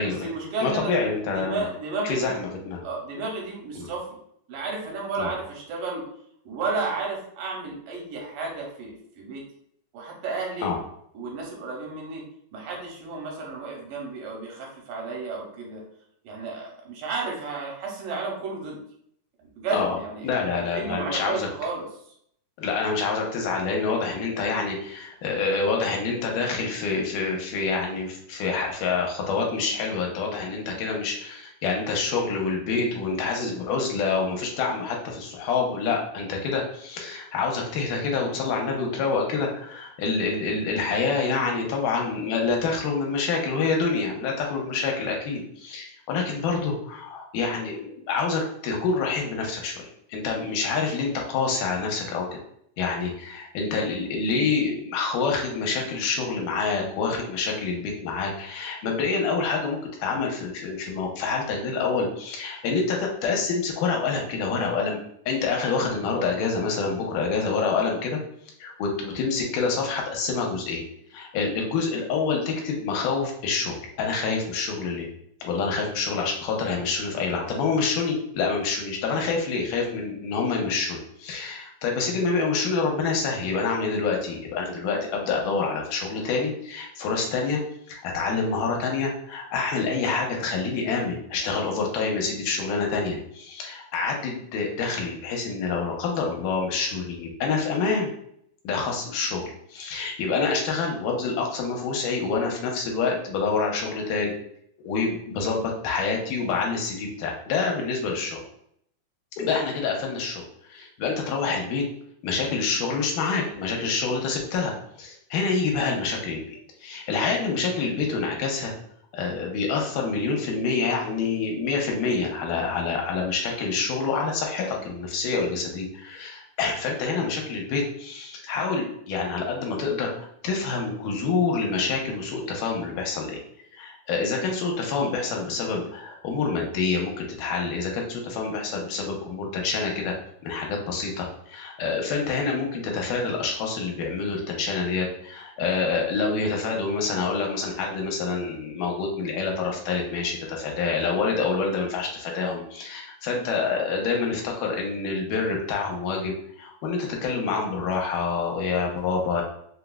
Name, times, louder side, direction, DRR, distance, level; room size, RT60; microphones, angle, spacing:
voice 1, 0.0-2.4 2.8-4.1 4.5-6.0 6.5-9.4 9.9-10.7 11.1-12.2 12.5-15.8 16.2-18.8 19.4-20.4 20.7-21.9, right 3 dB, 85° right, -1 dB, 2.4 m, -32 dB
voice 2, 0.6-1.7 2.0-2.8 3.7-3.9 5.2-5.3 10.6-10.8 19.7-20.0 20.2-21.5 22.6-52.3 52.8-65.0 65.3-68.2 68.6-70.8 71.1-75.1 75.4-87.6 87.9-98.1 98.6-104.3 104.8-108.4 109.4-111.8 112.2-118.7 119.1-133.4 133.7-140.1 140.4-159.4, left 4 dB, 85° left, 0 dB, 2.1 m, -27 dB
5.3 x 2.0 x 2.3 m, 0.69 s
omnidirectional pair, 3.7 m